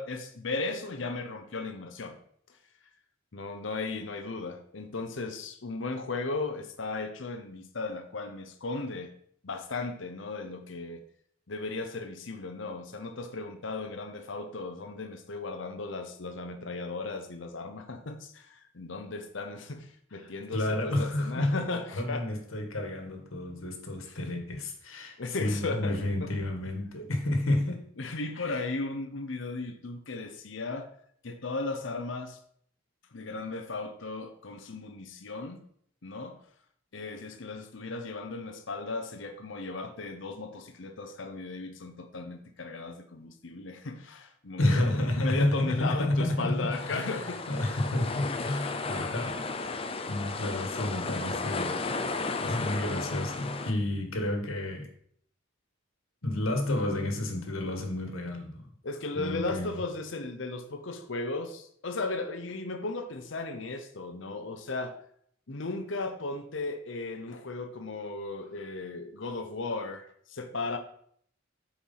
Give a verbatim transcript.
es ver eso y ya me rompió la inmersión. No, no, hay, no hay duda. Entonces, un buen juego está hecho en vista de la cual me esconde bastante, ¿no? De lo que debería ser visible o no. O sea, ¿no te has preguntado en Grand Theft Auto dónde me estoy guardando las, las ametralladoras y las armas? ¿En dónde están metiéndose? Claro. ¿Dónde estoy cargando todos estos teleques? Sí, definitivamente. Vi por ahí un, un video de YouTube que decía que todas las armas de Grand Theft Auto con su munición, ¿no? Eh, si es que las estuvieras llevando en la espalda, sería como llevarte dos motocicletas Harley Davidson totalmente cargadas de combustible. Media tonelada en tu espalda acá. Es muy gracioso. Y creo que Last of Us en ese sentido lo hace muy real, ¿no? Es que lo de The Last of Us es el de los pocos juegos. O sea, a ver, y, y me pongo a pensar en esto, ¿no? O sea, nunca ponte en un juego como eh, God of War, separa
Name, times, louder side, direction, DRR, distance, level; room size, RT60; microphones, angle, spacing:
voice 1, 0.0-2.2 3.3-9.1 9.4-11.0 11.5-22.3 24.1-24.4 25.2-26.3 28.0-30.9 31.2-32.4 33.1-35.6 36.0-36.4 36.9-47.4 58.8-65.0 65.5-70.8, left 3 dB, 65° left, 6 dB, 0.8 m, -36 dB
voice 2, 20.1-21.6 21.9-27.8 28.4-28.6 44.6-51.8 52.4-54.9 56.2-58.7 59.2-59.8, left 1 dB, 85° left, 4 dB, 1.8 m, -30 dB
sound 1, 46.7-53.7, left 3 dB, 25° left, 0.6 m, -34 dB
8.1 x 4.6 x 5.6 m, 0.65 s
head